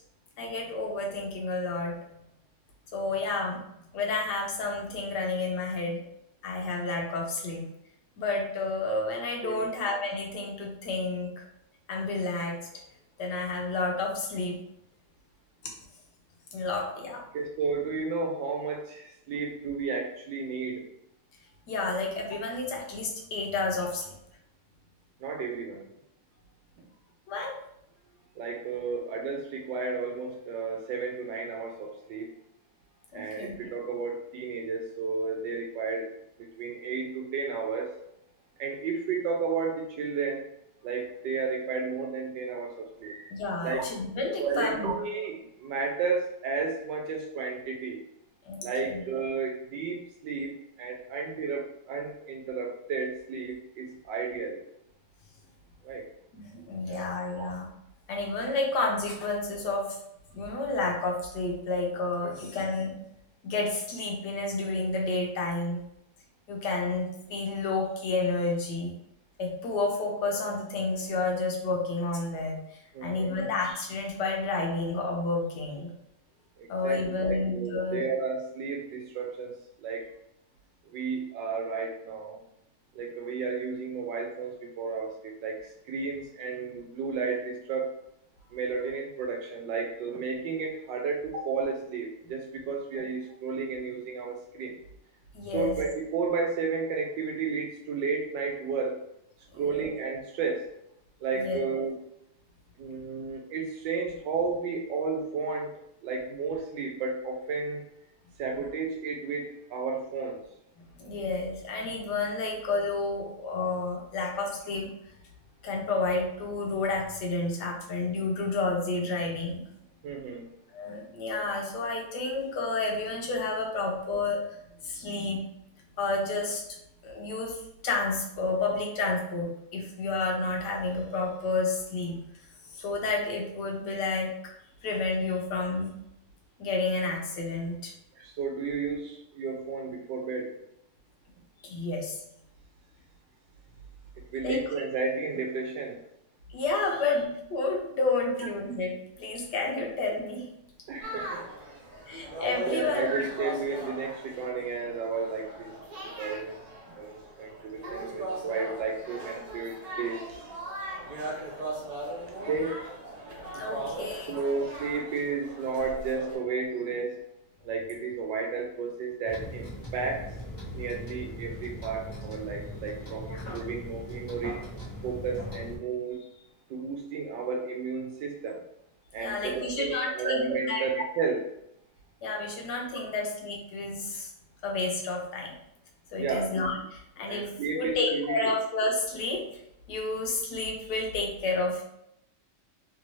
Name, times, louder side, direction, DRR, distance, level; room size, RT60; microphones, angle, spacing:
voice 1, 0.4-1.9 2.9-3.6 3.9-6.0 6.4-7.6 8.2-11.4 11.9-12.6 13.2-14.6 16.5-17.2 21.7-24.1 27.3-27.6 33.1-33.6 43.3-44.9 48.4-49.0 56.3-57.7 58.1-60.0 60.3-62.9 63.4-65.8 66.5-69.0 69.4-75.9 76.7-78.0 95.3-95.7 99.5-99.9 101.4-101.6 111.0-114.9 115.6-119.6 120.7-124.4 124.8-125.4 126.0-126.8 127.0-127.6 127.8-132.2 132.7-134.3 134.8-136.0 136.6-137.9 141.6-142.2 144.4-144.7 146.5-150.5 152.1-153.3 163.5-164.3 173.0-173.5 179.2-180.9 182.2-184.3 184.6-185.5 186.1-189.4 189.9-191.8, left 3 dB, 70° left, 0 dB, 1.3 m, -30 dB
voice 2, 17.3-20.8 25.2-25.9 28.4-32.3 33.1-36.1 36.4-37.9 38.6-40.4 40.8-43.3 43.6-43.8 44.4-48.0 48.6-54.6 55.8-56.0 56.9-57.0 57.3-57.5 62.2-62.6 72.9-73.4 76.6-79.5 79.8-80.1 80.9-82.4 82.9-87.9 88.5-94.8 95.5-99.0 99.5-100.7 101.2-102.0 102.8-107.9 108.4-110.4 120.0-120.5 138.1-140.5 144.3-146.0 150.9-151.4 152.7-155.7 156.2-156.6 156.9-160.3 162.5-162.9 164.3-167.2 167.6-170.3 170.7-174.6 175.0-176.2 176.7-178.6 179.1-181.5 186.2-186.5 187.3-188.5, right 5 dB, 80° right, 1 dB, 1.3 m, -32 dB
sound 1, 151.0-166.4, right 1 dB, 60° right, 1.4 m, -39 dB
sound 2, 169.2-175.8, equal, 15° left, 0.9 m, -40 dB
3.4 x 2.6 x 3.0 m, 0.77 s
omnidirectional pair, 1.9 m